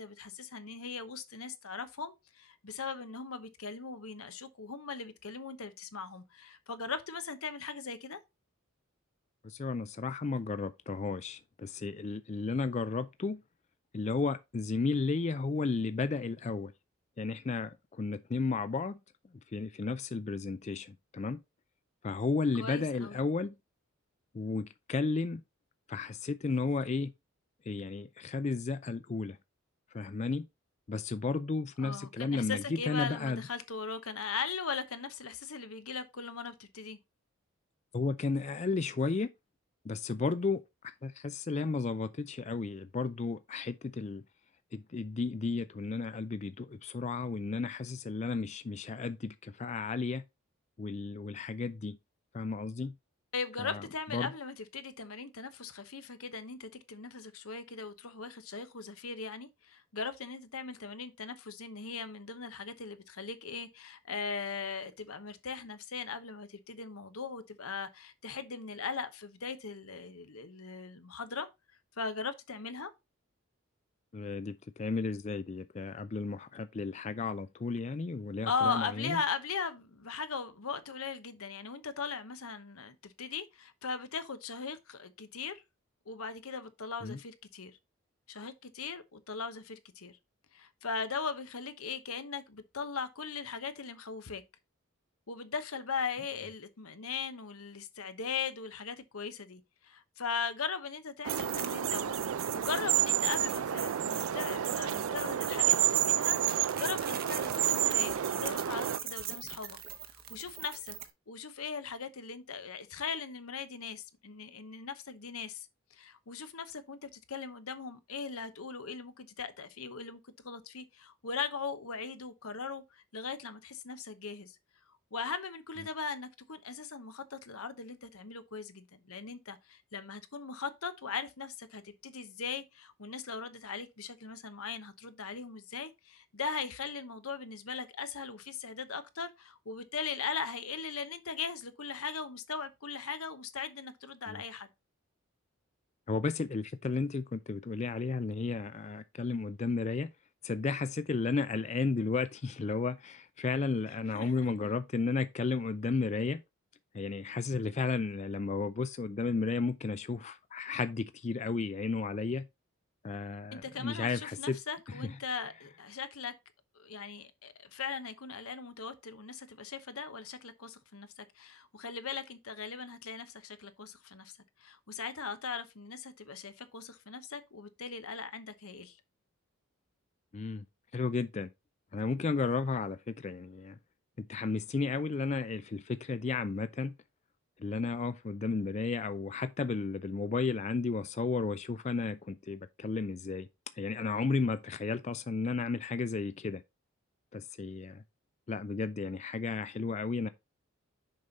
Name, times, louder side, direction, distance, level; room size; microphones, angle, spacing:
voice 1, 0.0-8.2 22.6-23.2 31.8-37.0 53.3-71.5 72.0-72.9 78.5-85.6 86.1-87.8 88.3-90.2 90.5-94.4 95.3-102.2 102.5-109.8 110.3-111.0 111.3-122.8 123.1-124.5 125.1-144.7 154.1-154.5 163.5-164.1 164.4-166.3 166.8-174.3 174.6-179.0, left 5 dB, 90° left, 1.0 m, -39 dB
voice 2, 9.4-13.4 13.9-16.7 17.2-19.0 19.5-21.4 22.0-23.6 24.3-25.4 25.9-27.1 27.7-29.4 29.9-30.5 30.9-33.4 37.9-39.3 39.8-44.2 44.7-50.2 50.8-52.0 52.3-52.9 53.6-53.8 54.1-54.3 74.1-79.2 87.0-87.2 144.3-144.4 146.1-150.1 150.4-156.4 156.9-162.5 163.0-164.6 164.9-165.2 180.3-180.7 180.9-181.5 181.9-183.8 184.2-186.9 187.6-193.5 193.7-196.6 197.3-198.0 198.5-200.3, left 4 dB, 30° left, 0.3 m, -33 dB
sound 1, 101.2-109.0, right 11 dB, 85° right, 0.4 m, -30 dB
sound 2, 101.3-111.1, right 10 dB, 45° right, 0.8 m, -41 dB
6.5 x 5.3 x 4.0 m
head